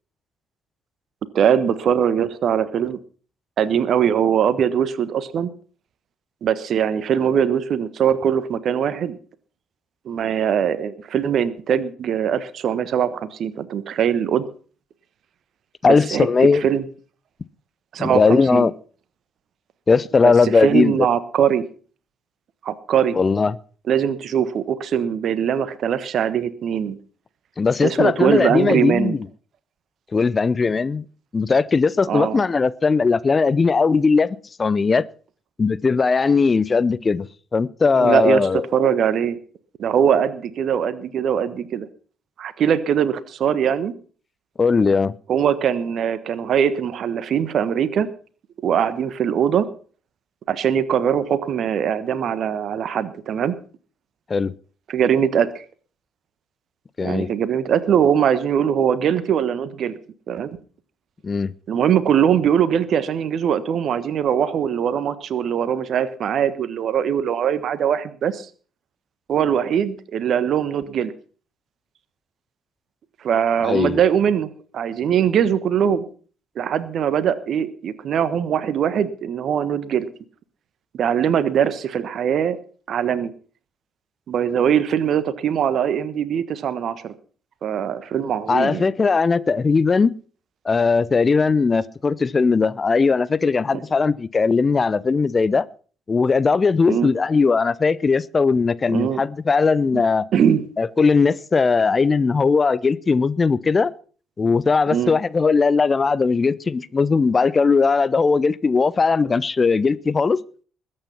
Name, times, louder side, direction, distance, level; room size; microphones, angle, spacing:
voice 1, 1.3-3.0 3.6-5.5 6.4-9.2 10.0-14.4 15.8-16.3 16.6-16.8 17.9-18.7 20.2-21.6 22.6-23.2 23.9-27.0 27.8-29.2 32.1-32.4 37.9-38.5 38.7-39.4 39.8-41.9 42.4-43.9 45.3-48.1 48.6-49.7 50.5-53.5 54.9-55.6 57.0-59.9 60.3-60.6 61.7-68.5 69.3-71.1 73.2-76.1 76.6-80.1 80.9-82.6 82.9-83.3 84.3-87.1 87.6-88.8 93.7-93.8 96.9-97.1 98.9-99.2 100.3-100.6 104.9-105.1, right 8 dB, 55° right, 1.3 m, -21 dB
voice 2, 15.8-16.6 18.0-18.7 19.9-21.1 23.1-23.6 27.6-29.3 30.1-31.0 31.3-35.0 35.6-37.3 37.5-38.6 44.6-45.1 54.3-54.5 57.0-57.3 61.2-61.5 73.6-74.0 88.5-90.1 90.6-95.7 96.1-100.2 100.8-103.9 104.4-110.4, left 4 dB, 30° left, 0.7 m, -18 dB
21.0 x 8.9 x 5.8 m
figure-of-eight pair, 50°, 0 cm